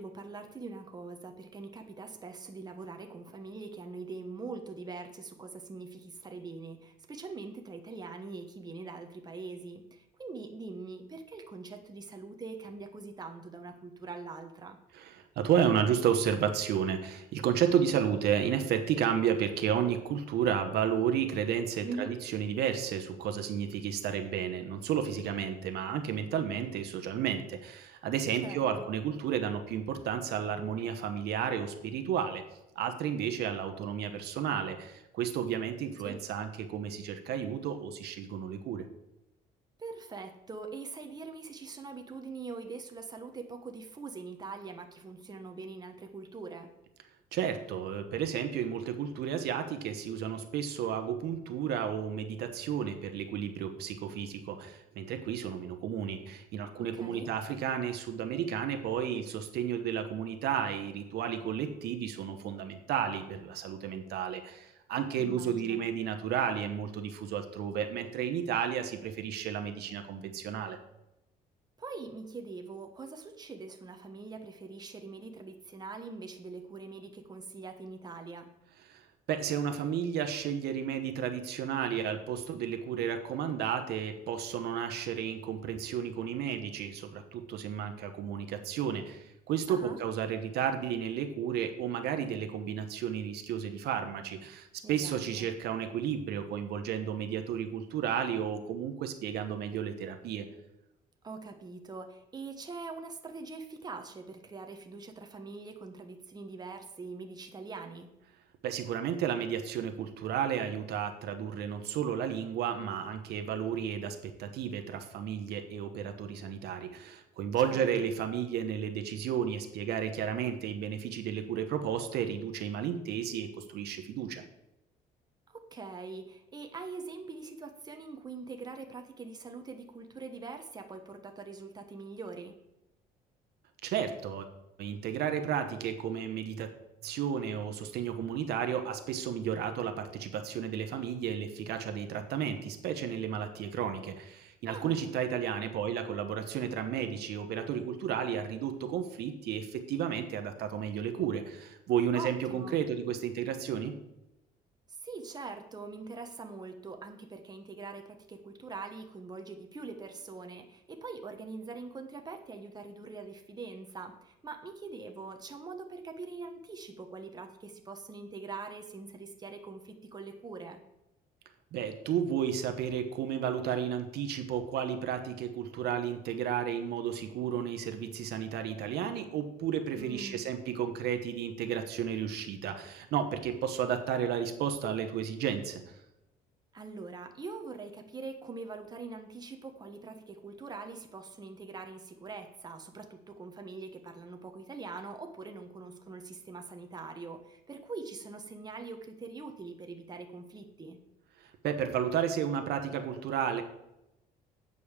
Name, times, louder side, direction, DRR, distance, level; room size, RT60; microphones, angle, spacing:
voice 1, 0.0-14.8 21.8-22.2 28.4-28.9 36.0-36.2 39.8-46.7 56.8-57.3 65.2-65.8 71.8-78.5 89.7-90.0 94.8-95.5 101.2-108.1 117.6-118.1 125.5-132.5 144.7-145.2 152.1-152.8 154.9-170.8 179.9-180.5 186.7-201.0, right 4 dB, 25° right, 4 dB, 1.2 m, -43 dB
voice 2, 14.9-32.4 32.8-38.9 47.3-70.8 78.9-79.0 79.3-100.5 108.6-124.4 133.8-134.5 134.8-136.7 137.0-153.9 171.7-185.8 201.6-203.6, right 8 dB, 75° right, 6 dB, 1.0 m, -32 dB
8.5 x 5.4 x 6.6 m, 0.88 s
cardioid pair, 110°, 17 cm